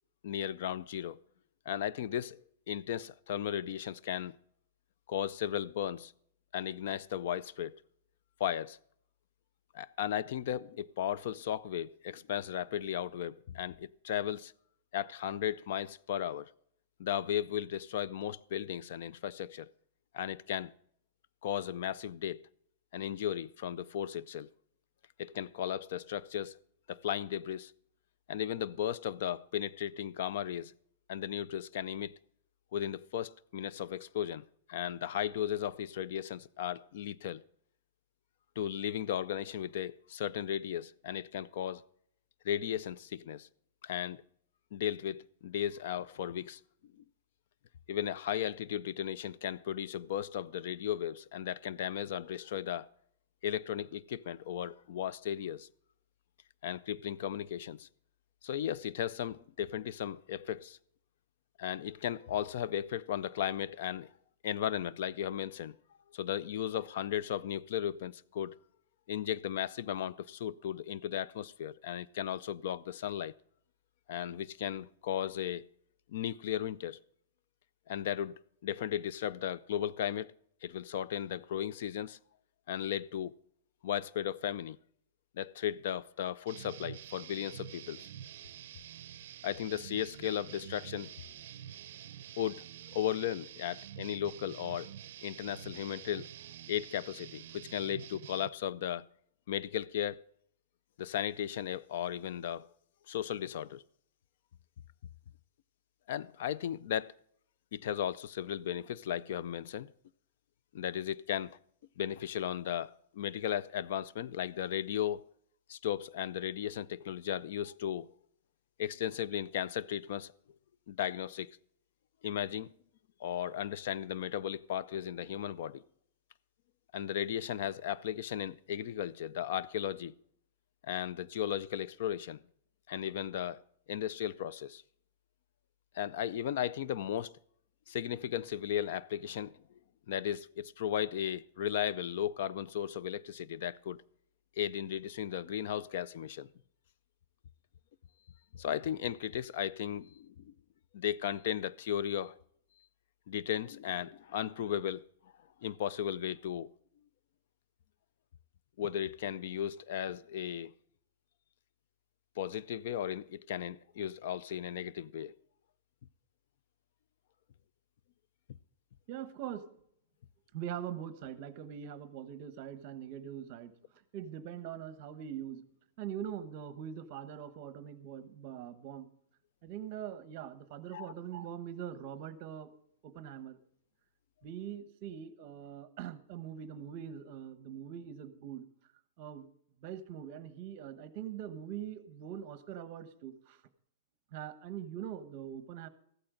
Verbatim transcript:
near ground zero. And I think this intense thermal radiations can cause several burns and ignites the widespread fires. A- And I think that a powerful shock wave expands rapidly outward and it travels at one hundred miles per hour. The wave will destroy most buildings and infrastructure, and it can cause a massive death and injury from the force itself. It can collapse the structures, the flying debris, and even the burst of the penetrating gamma rays and the neutrons can emit within the first minutes of explosion. And the high doses of these radiations are lethal to leaving the organization with a certain radius, and it can cause radiation sickness and dealt with days or for weeks. Even a high altitude detonation can produce a burst of the radio waves and that can damage or destroy the electronic equipment over vast areas and crippling communications. So yes, it has some definitely some effects, and it can also have effect on the climate and environment, like you have mentioned. So the use of hundreds of nuclear weapons could inject the massive amount of soot to the, into the atmosphere, and it can also block the sunlight, and which can cause a nuclear winter, and that would definitely disrupt the global climate. It will shorten the growing seasons and lead to widespread of famine that threat the, the food supply for billions of people. I think the sheer scale of destruction would overwhelm at any local or international humanitarian aid capacity, which can lead to collapse of the medical care, the sanitation, eh, or even the social disorders. And I think that it has also several benefits, like you have mentioned. That is, it can beneficial on the medical ad- advancement, like the radio stops and the radiation technology are used to extensively in cancer treatments, diagnostics, imaging, or understanding the metabolic pathways in the human body. And the radiation has application in agriculture, the archaeology, and the geological exploration, and even the industrial process. And I even I think the most significant civilian application, that is it's provide a reliable low carbon source of electricity that could aid in reducing the greenhouse gas emission. So I think in critics, I think they contain the theory of deterrence and unprovable impossible way to whether it can be used as a positive way or in, it can in, used also in a negative way. Yeah, of course. We have a both side, like uh, we have a positive sides and negative sides. It depend on us how we use. And you know the who is the father of atomic bo- bo- bomb? I think the yeah the father of atomic bomb is a Robert uh, Oppenheimer. We see uh, a movie. The movie is uh, the movie is a good uh, best movie, and he uh, I think the movie won Oscar awards too. Uh, and you know the Oppenheimer.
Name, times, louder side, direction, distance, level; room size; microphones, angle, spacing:
voice 1, 0.2-1.2 1.7-2.4 2.7-4.4 5.1-6.1 6.5-7.8 8.4-8.8 9.7-14.5 14.9-16.5 17.0-19.7 20.1-20.7 21.4-22.4 22.9-24.5 25.2-26.6 26.9-27.7 28.3-30.7 31.1-32.2 32.7-34.4 34.7-37.4 38.6-41.8 42.4-43.5 43.8-44.2 44.7-46.6 47.9-52.9 53.4-55.7 56.6-57.9 58.4-60.8 61.6-64.1 64.4-65.8 66.1-68.6 69.1-73.3 74.1-75.7 76.1-77.0 77.9-80.3 80.6-82.2 82.7-83.3 83.8-84.8 85.4-88.1 89.4-91.1 92.4-92.6 92.9-94.9 95.2-96.3 96.7-99.1 99.5-100.3 101.0-102.7 103.1-103.8 106.1-107.1 107.7-109.9 110.7-111.6 112.0-115.3 115.7-118.1 118.8-120.3 120.9-121.5 122.2-122.7 123.2-125.8 126.9-130.1 130.8-132.4 132.9-133.6 133.9-134.8 135.9-137.3 137.9-139.5 140.1-144.0 144.6-146.5 148.5-150.5 150.9-152.4 153.3-155.1 155.6-156.7 158.8-160.7 162.4-165.3 180.9-181.1, left 10 dB, 55° left, 0.4 m, -35 dB
sound 1, 86.5-98.5, right 11 dB, 55° right, 0.6 m, -48 dB
voice 2, 169.1-169.7 170.5-173.7 174.1-175.6 176.0-179.1 179.6-182.7 183.0-183.6 184.4-188.6 189.2-189.5 189.8-193.6 194.3-195.9, right 10 dB, 40° right, 1.1 m, -42 dB
15.0 x 13.0 x 3.8 m
supercardioid pair, 170°, 0 cm